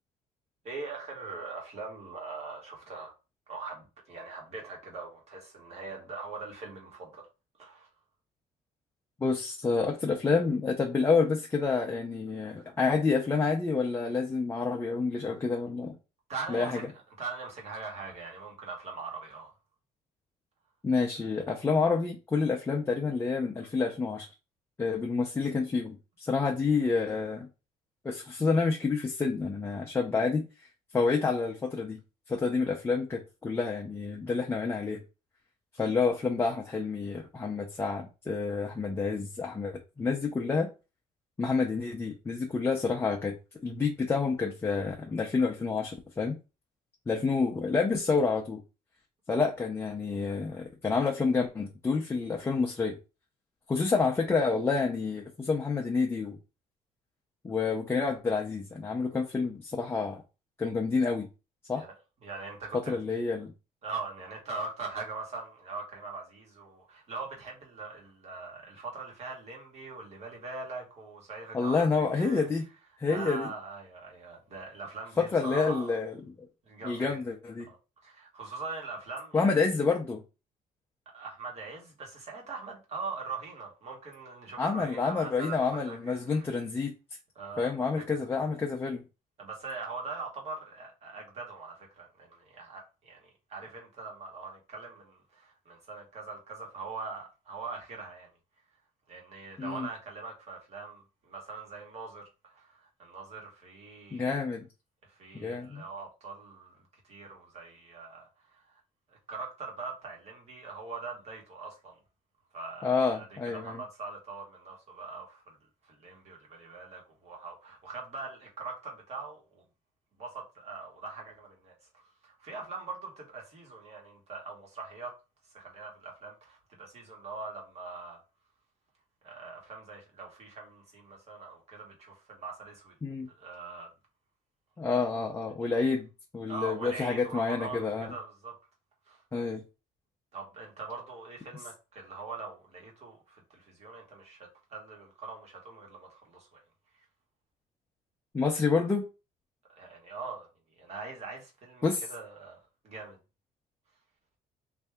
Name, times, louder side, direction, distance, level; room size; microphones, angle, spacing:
voice 1, 0.6-3.1 3.5-7.3 7.6-7.9 15.3-15.4 16.3-16.8 17.2-19.5 61.8-61.9 62.2-63.0 63.8-72.5 73.1-75.9 76.6-77.2 77.6-77.8 78.0-79.5 81.1-86.5 87.3-88.4 89.4-98.3 99.1-104.3 105.1-108.8 109.1-111.9 112.5-113.2 113.5-115.6 115.8-119.6 120.2-125.1 125.5-128.2 129.2-133.0 133.3-133.9 135.7-135.8 136.5-138.5 139.1-139.2 140.3-146.6 149.8-150.5 150.8-153.2, right 4 dB, 45° right, 1.4 m, -42 dB
voice 2, 9.2-16.0 16.5-16.8 20.8-24.3 24.8-27.5 28.0-30.7 30.9-32.0 32.3-35.0 35.8-40.7 41.4-43.3 43.6-46.4 47.1-48.6 49.3-52.9 53.7-56.4 57.4-60.2 60.6-61.3 61.7-61.8 62.7-63.5 71.5-72.6 73.0-73.5 75.2-76.1 76.8-77.7 79.3-80.2 84.6-86.9 87.6-89.0 99.6-99.9 104.1-104.6 105.3-105.8 112.8-113.8 133.0-133.3 134.8-136.1 136.3-138.1 139.3-139.6 148.3-149.0 151.8-152.0, left 4 dB, 15° left, 0.4 m, -28 dB
3.3 x 2.6 x 3.5 m
cardioid pair, 155°, 16 cm